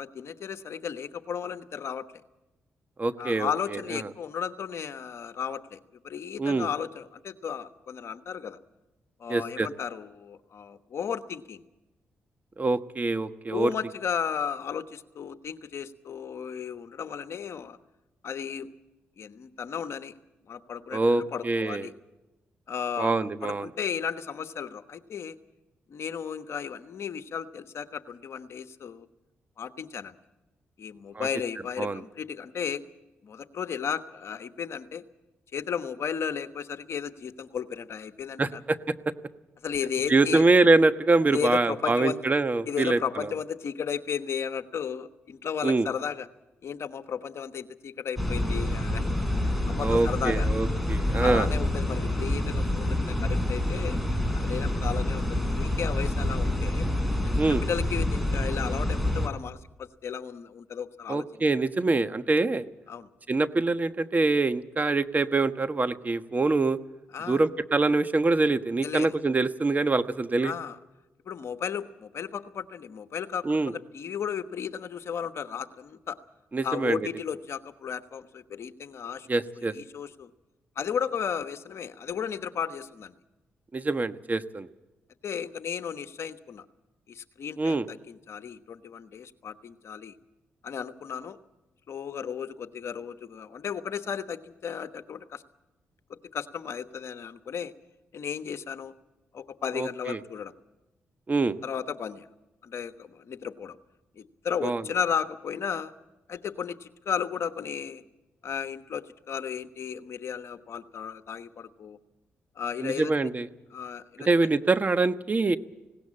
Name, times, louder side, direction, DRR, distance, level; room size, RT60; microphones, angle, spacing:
voice 1, 0.0-2.0 3.2-8.6 9.2-11.6 13.5-17.8 18.2-18.7 19.2-20.2 20.5-21.9 22.7-25.4 25.9-29.1 29.6-30.2 30.8-32.8 33.2-35.0 35.5-38.6 39.6-40.5 41.3-42.2 42.7-46.3 46.6-49.0 49.4-50.5 51.1-54.0 54.3-56.9 57.2-57.3 57.6-61.4 62.9-63.1 67.1-67.5 68.8-69.2 70.4-70.8 71.2-76.2 76.6-79.3 79.6-80.3 80.8-83.1 85.2-86.6 87.1-90.2 90.6-91.4 91.9-95.4 96.3-97.7 98.1-98.9 99.3-100.5 101.6-102.3 102.6-103.8 104.2-105.9 106.3-108.0 108.4-112.0 112.6-113.1 113.7-114.3, left 7 dB, 65° left, 11 dB, 1.2 m, -34 dB
voice 2, 3.0-3.8 6.4-6.7 9.3-9.7 12.6-13.7 20.9-21.9 23.0-23.7 31.1-31.3 31.8-32.0 38.4-38.9 40.1-43.0 45.6-45.9 49.8-51.5 57.3-57.6 61.1-62.6 63.3-66.8 67.3-70.5 73.4-73.7 76.5-77.0 79.3-79.7 83.7-84.7 87.6-87.9 99.7-100.2 101.3-101.6 104.6-104.8 112.8-113.5 114.2-115.6, right 3 dB, 35° right, 11 dB, 1.3 m, -24 dB
sound 1, 48.2-59.3, left 1 dB, ahead, 4.8 m, -27 dB
18.5 x 17.5 x 8.7 m, 1.0 s
supercardioid pair, 50°, 5 cm